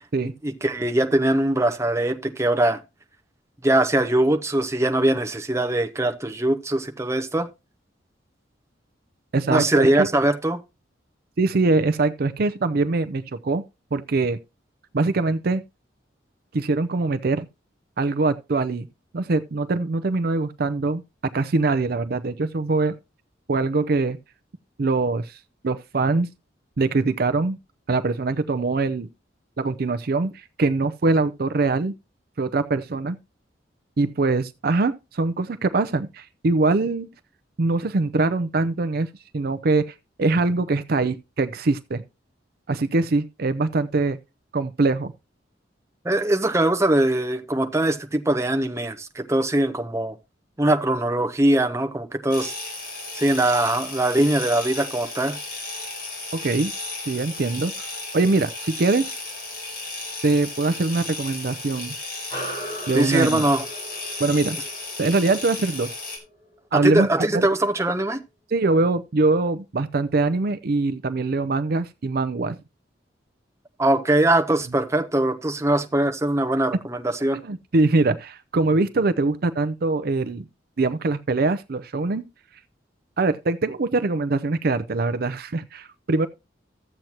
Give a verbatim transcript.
Sí. y que ya tenían un brazalete, que ahora ya hacía jutsus y ya no había necesidad de crear tus jutsus y todo esto. No sé si Exacto, la es que llegas a ver tú. sí, sí, e- exacto. Es que eso también me, me chocó porque básicamente quisieron como meter algo actual y no sé, no, ter- no terminó de gustando a casi nadie, la verdad. De hecho, eso fue, fue algo que los, los fans le criticaron a la persona que tomó el, la continuación, que no fue el autor real, fue otra persona. Y pues, ajá, son cosas que pasan. Igual no se centraron tanto en eso, sino que es algo que está ahí, que existe. Así que sí, es bastante complejo. Eh, Es lo que me gusta de como tal este tipo de animes, que todos siguen como una cronología, ¿no? Como que todos siguen la, la línea de la vida como tal. Ok, sí, entiendo. Oye, mira, si quieres, te puedo hacer una recomendación de Sí, un sí, anime. hermano. Bueno, mira, en realidad te voy a hacer dos. ¿A ti, te- Hablemos, a ti sí te gusta mucho el anime? sí, yo veo, yo veo bastante anime y también leo mangas y manguas. Ok, ah, entonces perfecto, bro. Tú sí me vas a poder hacer una buena recomendación. Sí, mira, como he visto que te gusta tanto el, digamos que las peleas, los shounen, a ver, te- tengo muchas recomendaciones que darte, la verdad. Primero,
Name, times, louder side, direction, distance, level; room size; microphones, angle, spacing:
voice 1, 0.4-2.8 3.6-7.5 9.5-10.6 46.0-50.1 50.6-52.5 53.1-55.4 62.9-63.6 66.7-68.2 73.8-77.4, right 1 dB, 15° right, 0.8 m, -21 dB
voice 2, 9.3-10.1 11.4-13.6 13.9-14.4 14.9-15.6 16.5-17.5 18.0-18.9 19.1-21.0 21.3-22.9 23.5-24.2 24.8-25.4 25.6-26.3 26.8-27.6 27.9-29.1 29.6-31.9 32.4-33.2 34.0-37.1 37.6-39.1 39.3-42.0 42.7-44.2 44.5-45.1 56.3-56.7 57.1-57.9 58.1-59.2 60.2-62.0 62.9-63.5 64.2-64.6 65.0-65.9 66.7-67.1 67.3-67.5 68.5-72.6 77.3-80.5 80.8-82.2 83.2-86.3, right 3 dB, 55° right, 0.5 m, -23 dB
sound 1, 52.3-66.2, left 3 dB, 55° left, 3.7 m, -34 dB
sound 2, 62.3-67.1, right 1 dB, 25° left, 7.7 m, -38 dB
13.5 x 7.8 x 2.9 m
head